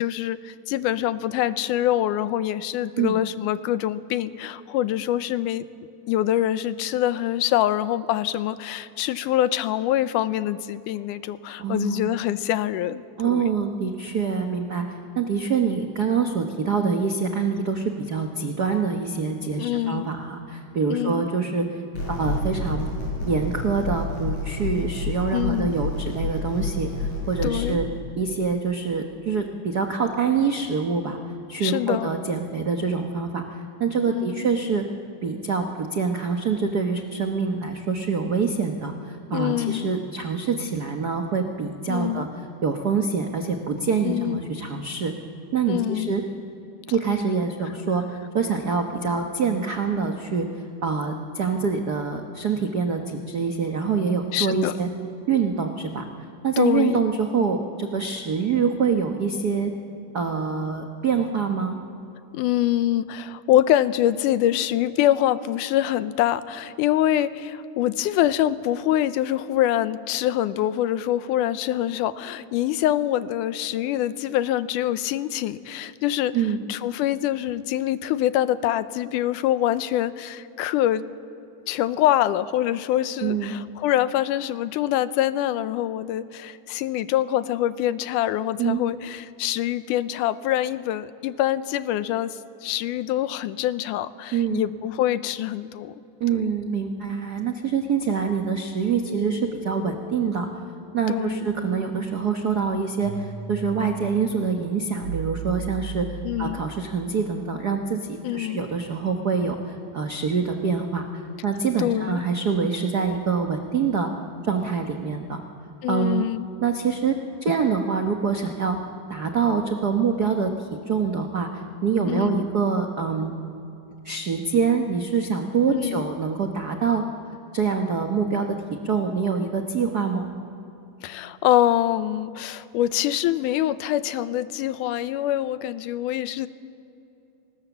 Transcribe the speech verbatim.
就是基本上不太吃肉，然后也是得了嗯。什么各种病，或者说是没有的人是吃得很少，然后把什么吃出了肠胃方面的疾病那种，我就觉得哦。很吓人，对。哦，的确，明白。那的确你刚刚所提到的一些案例都是比较极端的一些节食方法嗯，哈。比如说就嗯。是，呃，非常严苛地不去食用任何的嗯。油脂类的东西，或者是对。一些就是就是比较靠单一食物吧，去是的。获得减肥的这种方法。那这个的嗯。确是比较不健康，甚至对于生命来说是有危险的。呃，其嗯。实尝试起来呢，会比较地嗯。有风险，而且不建议这么去嗯。尝试。那你其实嗯。一开始也想说说想要比较健康地去，呃，将自己的身体变得紧致一些，然后也有做一些是的。运动是吧？那在运动对。之后，这个食欲会有一些，呃，变化吗？嗯，我感觉自己的食欲变化不是很大，因为我基本上不会就是忽然吃很多，或者说忽然吃很少，影响我的食欲的基本上只有心情。就是除嗯。非就是经历特别大的打击，比如说完全课全挂了，或者说是忽嗯。然发生什么重大灾难了，然后我的心理状况才会变差，然后才会嗯。食欲变差。不然一本一般基本上食食欲都很正常，也不嗯。会吃很多，对。嗯，明白。那其实听起来你的食欲其实是比较稳定的，那就是对。可能有的时候受到一些就是外界因素的影响，比如说像是，呃，考试嗯。成绩等等，让自己就是有的嗯。时候会有，呃，食欲的变化。那基本上对。还是维持在一个稳定的状态里面的。嗯，嗯。那其实这样的话，如果想要达到这个目标的体重的话，你有没有一嗯。个，呃，时间，你是想多久嗯。能够达到这样的目标的体重，你有一个计划吗？嗯，我其实没有太强的计划，因为我感觉我也是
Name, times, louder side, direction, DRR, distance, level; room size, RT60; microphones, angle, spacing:
voice 1, 0.0-5.7 6.1-13.4 19.6-20.1 20.9-21.3 25.3-25.7 27.4-27.8 31.6-32.1 34.1-34.5 39.3-39.9 41.9-42.3 44.0-44.4 45.7-46.1 54.3-54.7 56.6-57.0 62.3-76.3 76.7-81.1 81.7-95.9 96.3-96.4 101.1-101.5 106.2-106.6 108.2-108.6 111.8-112.2 115.8-116.5 122.0-122.5 125.7-126.0 131.0-136.5, left 12 dB, 85° left, 14 dB, 2.2 m, -25 dB
voice 2, 11.6-12.1 13.2-14.8 15.2-21.6 22.1-22.9 23.2-27.9 28.2-31.2 31.5-34.8 35.2-42.3 42.6-45.1 45.5-46.2 46.9-48.0 48.3-50.5 50.8-54.9 55.3-56.0 56.4-59.7 60.1-61.8 76.3-76.6 83.2-83.5 88.6-88.8 94.3-94.6 96.2-100.5 100.9-106.1 106.4-111.1 111.4-114.1 114.5-115.4 115.9-116.3 116.6-118.8 119.1-123.3 124.0-127.0 127.5-128.5 128.8-130.3, right 5 dB, 80° right, 4 dB, 0.8 m, -25 dB
sound 1, 21.9-27.6, left 2 dB, 60° left, 8.4 m, -29 dB
sound 2, 99.0-106.9, right 5 dB, 60° right, 2.3 m, -37 dB
30.0 x 20.0 x 7.2 m, 3.0 s
omnidirectional pair, 3.7 m